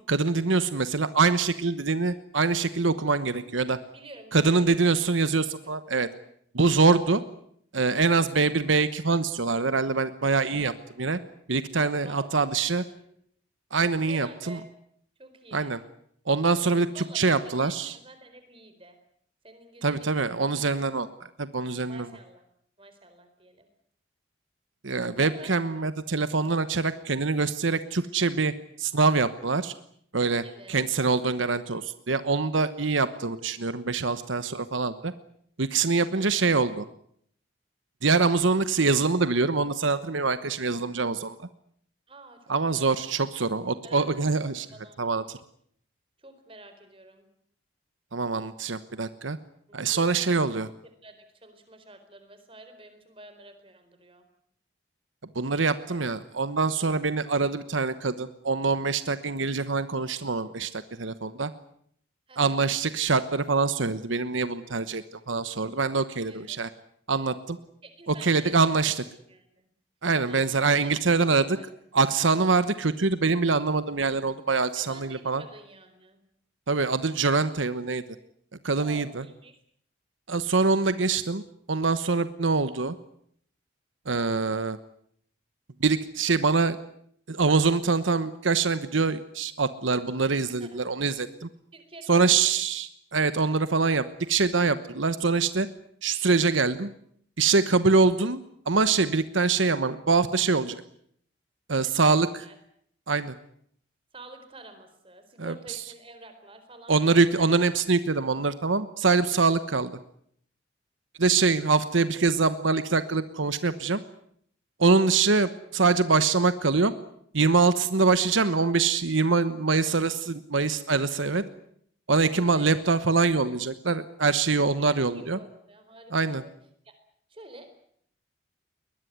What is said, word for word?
Kadını dinliyorsun mesela, aynı şekilde dediğini aynı şekilde okuman gerekiyor. Ya da Biliyorum. kadının dinliyorsun, yazıyorsun falan. Evet. Bu zordu. Ee, en az B bir, B iki falan istiyorlardı. Herhalde ben bayağı iyi yaptım yine. Bir iki tane hata dışı. Aynen iyi yaptım. Çok iyi. Aynen. Ondan sonra bir de Türkçe yaptılar. Zaten hep iyiydi. Senin Tabii tabii. On üzerinden on. Tabii on üzerinden on. Maşallah. Maşallah diyelim. Ya, webcam ya da telefondan açarak kendini göstererek Türkçe bir sınav yaptılar. Böyle kendisine olduğun garanti olsun diye. Onu da iyi yaptığımı düşünüyorum. beş altı tane soru falandı. Bu ikisini yapınca şey oldu. Diğer Amazon'daki yazılımı da biliyorum. Onu da sana anlatırım. Benim arkadaşım yazılımcı Amazon'da. Aa, Ama zor, çok zor o. o, o evet, tamam anlatırım. Çok merak ediyorum. Tamam anlatacağım bir dakika. Yani sonra şey oluyor. Şirketlerdeki çalışma şartları vesaire benim için bayağı merak uyandırıyor. Bunları yaptım ya. Ondan sonra beni aradı bir tane kadın. Onunla on beş dakika İngilizce falan konuştum, on beş dakika telefonda. Anlaştık, şartları falan söyledi. Benim niye bunu tercih ettim falan sordu. Ben de okey dedim işte. Anlattım. Okeyledik, anlaştık. Aynen benzer. Aynen, İngiltere'den aradık. Aksanı vardı, kötüydü. Benim bile anlamadığım yerler oldu. Bayağı aksanlıyla falan. Tabii adı Jorentay mı neydi? Kadın iyiydi. Sonra onu da geçtim. Ondan sonra ne oldu? Ee, bir şey bana Amazon'u tanıtan birkaç tane video attılar. Bunları izlediler. Onu izlettim. Sonra evet onları falan yaptık. Bir şey daha yaptırdılar. Sonra işte şu sürece geldim. İşe kabul oldun ama şey birlikten şey yapmam. Bu hafta şey olacak. Ee, sağlık. Aynen. Sağlık taraması, sigorta için evraklar falan. Onları yükle, onların hepsini yükledim. Onları tamam. Sadece bir sağlık kaldı. Bir de şey haftaya bir kez daha bunlarla iki dakikalık konuşma yapacağım. Onun dışı sadece başlamak kalıyor. yirmi altısında başlayacağım. on beş yirmi Mayıs arası, Mayıs arası evet. Bana ekipman, laptop falan yollayacaklar. Her şeyi onlar yolluyor. Aynen. Ya şöyle,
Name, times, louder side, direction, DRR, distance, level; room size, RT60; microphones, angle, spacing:
voice 1, 0.1-3.8 4.3-6.1 6.5-7.2 7.7-11.2 11.5-12.8 13.7-14.6 15.5-15.8 16.3-16.9 17.1-18.0 19.8-21.1 21.4-22.1 24.8-28.5 28.8-29.7 30.1-35.1 35.6-36.9 38.0-41.5 42.5-44.7 45.0-45.4 48.1-49.4 49.7-50.7 55.3-61.5 62.4-66.7 67.1-67.6 68.2-69.0 70.0-71.6 71.9-75.4 76.7-78.0 78.6-79.2 80.3-81.4 81.7-82.9 84.1-84.8 85.8-86.8 87.3-91.5 92.1-95.7 96.0-96.9 97.4-98.4 98.7-100.8 101.7-102.3 103.1-103.3 105.4-105.5 106.9-109.9 111.2-114.0 114.8-116.9 117.3-121.4 122.1-125.4 126.1-126.4, right 4 dB, 85° right, 13 dB, 1.1 m, -24 dB
voice 2, 3.9-5.3 8.2-8.4 10.5-10.8 12.0-12.3 12.8-13.1 14.1-14.7 15.2-15.7 16.7-19.0 19.4-20.8 21.9-22.4 22.8-23.7 25.2-25.5 30.4-30.9 35.9-36.3 42.1-42.9 43.8-44.0 44.4-45.2 46.2-47.3 49.7-50.5 51.0-54.3 55.8-56.1 62.3-62.7 66.3-66.6 67.8-69.0 69.3-69.7 70.2-71.7 74.7-76.2 78.8-79.6 90.6-90.8 91.7-92.6 101.7-102.1 102.4-102.6 104.1-107.5 122.5-122.8 125.0-126.5 126.8-126.9 127.3-127.7, right 2 dB, 30° right, 8 dB, 4.3 m, -49 dB
22.0 x 20.5 x 9.5 m, 0.67 s
head